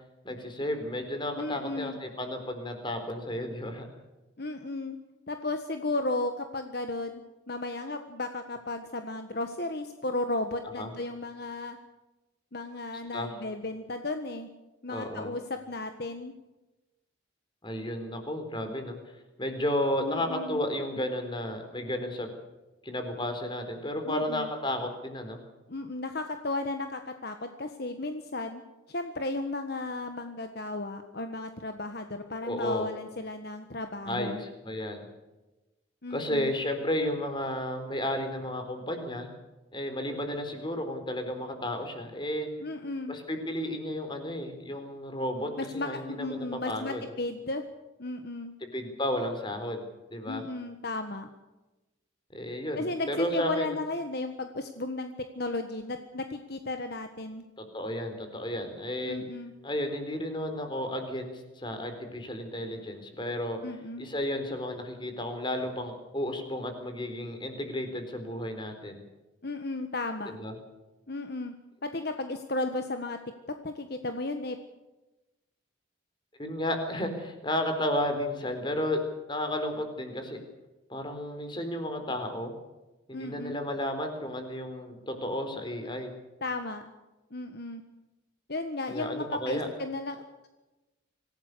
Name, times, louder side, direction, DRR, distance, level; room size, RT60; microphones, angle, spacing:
voice 1, 0.2-3.9 10.8-10.9 13.1-13.3 14.9-15.3 17.6-19.0 19.4-22.3 22.8-25.4 32.4-32.9 34.1-35.1 36.1-39.3 39.7-42.5 43.1-47.0 48.7-50.4 52.3-53.7 57.7-59.2 59.6-63.6 64.0-69.0 70.3-70.5 76.4-79.0 79.3-80.4 80.9-82.5 83.1-86.1 88.9-89.7, left 1 dB, 25° left, 6 dB, 4.1 m, -33 dB
voice 2, 1.4-2.0 4.4-5.0 5.3-7.2 7.5-11.8 12.5-14.5 14.8-16.3 20.1-20.6 24.0-24.5 25.7-28.6 28.9-34.4 36.0-36.5 42.6-43.1 45.6-47.6 48.0-48.5 50.2-51.3 52.7-57.4 59.0-59.5 63.6-64.1 69.4-70.4 71.1-71.5 71.8-73.2 73.6-74.6 83.1-83.6 85.8-85.9 86.4-86.9 87.3-87.8 88.5-90.2, left 2 dB, 50° left, 7 dB, 1.5 m, -34 dB
26.0 x 17.0 x 6.8 m, 1.1 s
head